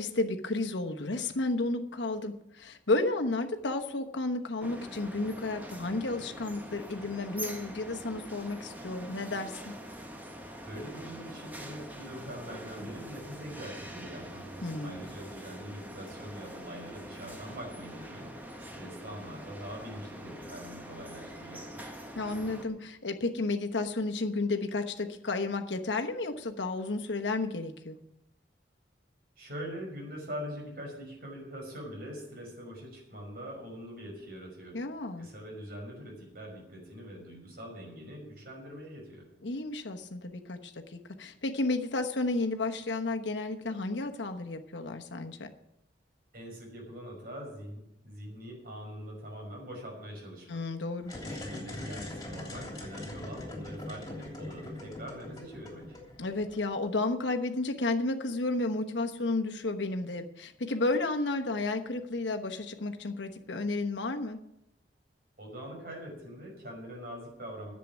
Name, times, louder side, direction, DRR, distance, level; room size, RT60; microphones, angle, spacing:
voice 1, 0.0-9.7 14.6-15.0 22.1-28.0 34.7-35.3 39.4-45.5 50.5-51.1 56.2-64.4, left 2 dB, 85° left, 5 dB, 1.1 m, -32 dB
sound 1, 4.6-22.7, equal, 10° right, 1.3 m, -44 dB
voice 2, 10.7-18.3 18.7-22.0 29.4-34.8 35.2-39.3 46.3-50.6 51.2-56.0 65.4-67.7, equal, 55° right, -1 dB, 5.6 m, -43 dB
sound 2, 51.0-56.9, left 1 dB, 20° left, 3.0 m, -42 dB
10.5 x 7.6 x 9.2 m, 0.84 s
head